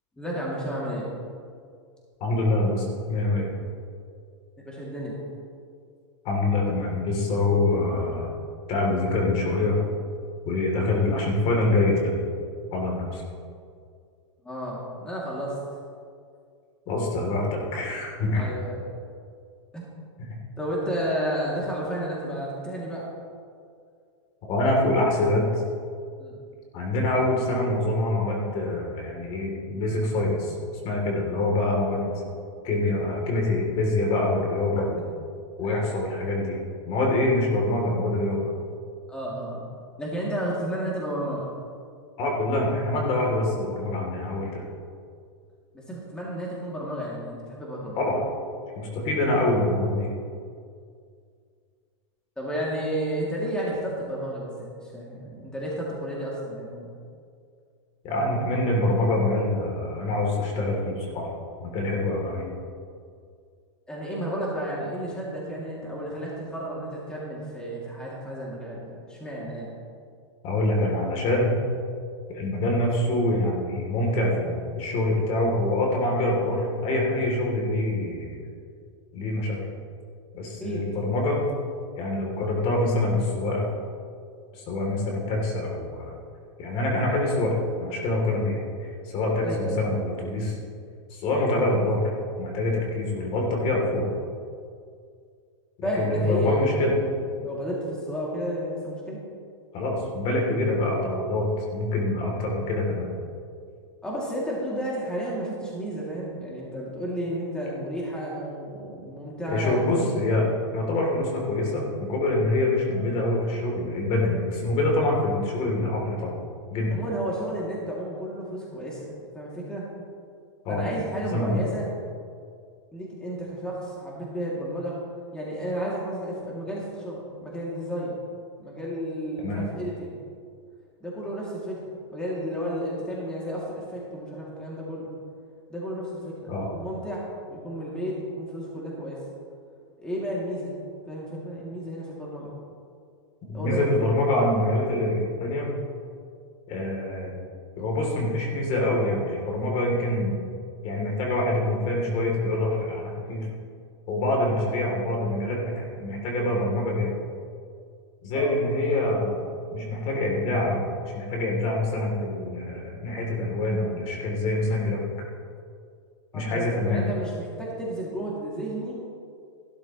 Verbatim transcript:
ازيك يا عم هشام عامل ايه؟ الحمد لله يا باشا، مية مية. يا باشا الدنيا. الحمد لله تمام، لسه هو آه، قاعد بذاكر من شوية وداخل عشان الفاينل جاي كده. على نفسي. اه انا خلصت. خلاص براحتك. ايوه ايوه. طب انت داخل على الفاينل امتى بقى هتمتحني بقى؟ وأنا في أولى حسابات. مم. عندنا أول سنة معظمها مواد، آه، يعني إيه بيزك ساينس اسمها كده، اللي هو بقى مواد كيمياء، كيمياء إيه؟ فيزياء بقى ورياضة و- وإحصاء والحاجات دي، مواد إيه مش برمجة، مواد رياضة. اه اه. لكن انت تتمنى ان هي تبقى برمجه؟ أه كلها، إحنا مادة واحدة بس اللي برمجة عندنا أول ترم. بس انت تتمنى ان هي تكون برمجه، يعني انت تحب البرمجه؟ طبعا، مستفيد أنا أوي من المواد دي. طب يعني انت ليه يعني اخترت البرمجه بالذات؟ مش فاهم يعني انت ليه اخترت الكليه دي اصلا يعني عموما؟ يعني كمان البرمجة مجال، آه، أنا عاوز أشتغل فيه بصراحة، مجال حلو أوي عليه. يعني ايه، ما انا بقول لك بقى، يعني ايه اللي شدك يعني انت او اللي خلاك تقرر ان انت تكمل في في حياتك في هذا المجال يعني اشمعنى يعني؟ أقول لك أنا علشان المجال نفسه يعني ممتع في ال- في الشغل بتاعه، هو أه طبعا ليه أضرار، أي أي شغل ليه ليه مشاكل، بس اكيد. البرمجة يعني لو قارنتها مثلا بالسواقة، سواء مثلا تاكسي أو آه، يعني أنا أنا بحب السواقة عشان كده بقارن بيها، سواء تاكسي ايوه ايوه. مثلا أو أتوبيس. السواقة متعبة للظهر ومحتاجة تركيز والغلطة فيها بفورة، لكن فاهم، ده البرمجة حقيقي. مش كده. لو غلطت في السواقه وكده يحصل مشكله. خلاص بالك كبيرة بقى، تعويضات ممكن أكتر من كده كمان. اه بس انت بتقول ده يعني حاليا ما شفتش ميزه، فاهم يعني انت بتقول لي ان انت مريحه هي شو وممتعه بص، و... هي يعتبر فلوسها كويسة مقابل إن هي مش مجهدة أوي في الشغل البدني، بس مجهدة طبعا في الشغل العقلي طبعا جدا. عموما هو شغل النت عموما كله فلوس كويسه، انت فاهم الفكره. فانا اه عايز حاجه زمن ده. مميزه ليك انت كشخص حبيت بيها البرمجه. يعني انا عايزك مثلا في مجال الفوتوشوب، مجال الديزاين، مجال مش عارف تمام. اديتنج، ده كله نفس الفكره. مجال اللي هو اللي انت تعمل يعني زي افتر افكت ومش عارف الكلام ده كله، ده كله نفس الفكره، اه يكون ممتع ويكون من البيت ويكون فلوسه كلها كويسه. ايه بقى الميزه؟ فاهم الفكره، إيه الميزه هنا في البرمجه؟ هو ده ميزة بقى الفكره. البرمجة عن المجالات اللي التانية، آه هو بص مفيش ميزة أوي، يعني البرمجة يمكن يعني محتاجة واحد يكون فاهم شوية رياضة ح- على خفيف، وبعض المشاريع أو بعض المجالات محتاج- محتاجة بقى برمجة جامد، زائد اه إن هي مش محتاجة إبداع أوي، مش محتاجة إبداع مثلا في ال- ناحية الألوان أو الأشكال زي مثلا جرافيك، اه مش عايزة فهمتك، يعني انت فنان. مش محتاج تبذل جهد ذهني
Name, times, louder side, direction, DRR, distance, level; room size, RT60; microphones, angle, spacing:
voice 1, 0.2-1.1 4.6-5.2 14.4-15.6 18.3-18.9 19.7-19.8 20.6-23.1 26.2-26.4 35.6-36.0 39.1-39.6 40.0-41.5 45.7-48.0 52.4-56.9 63.9-69.8 80.6-80.9 89.4-89.8 95.8-97.1 97.4-99.2 104.0-110.2 116.9-119.1 119.3-119.9 120.7-121.9 122.9-124.9 125.3-128.3 128.6-130.2 131.0-135.1 135.7-139.2 140.0-140.8 141.1-142.5 143.5-143.9 158.3-158.6 166.3-169.0, equal, 5° left, -5 dB, 2.5 m, -32 dB
voice 2, 2.2-3.5 6.2-8.3 8.7-9.8 10.4-12.1 12.7-13.2 16.9-18.4 20.3-20.4 24.4-25.6 26.7-30.5 30.8-32.2 32.6-35.0 35.6-36.6 36.8-38.5 42.2-44.6 47.9-48.2 48.8-50.1 58.0-61.3 61.6-62.5 70.4-71.5 72.3-78.5 79.1-79.6 80.3-81.4 82.0-83.7 84.5-86.2 86.6-90.6 91.1-92.0 92.4-94.1 95.8-97.0 99.7-103.1 109.5-116.4 116.7-116.9 120.6-120.8 121.2-121.6 129.4-129.6 136.5-136.7 143.5-145.7 146.7-147.3 147.7-150.4 150.8-153.5 154.1-157.1 158.2-159.4 159.7-160.8 161.1-165.1 166.3-167.1, left 2 dB, 40° left, -1 dB, 3.0 m, -25 dB
15.0 x 12.5 x 3.1 m, 2.2 s
hypercardioid pair, 135°, 15 cm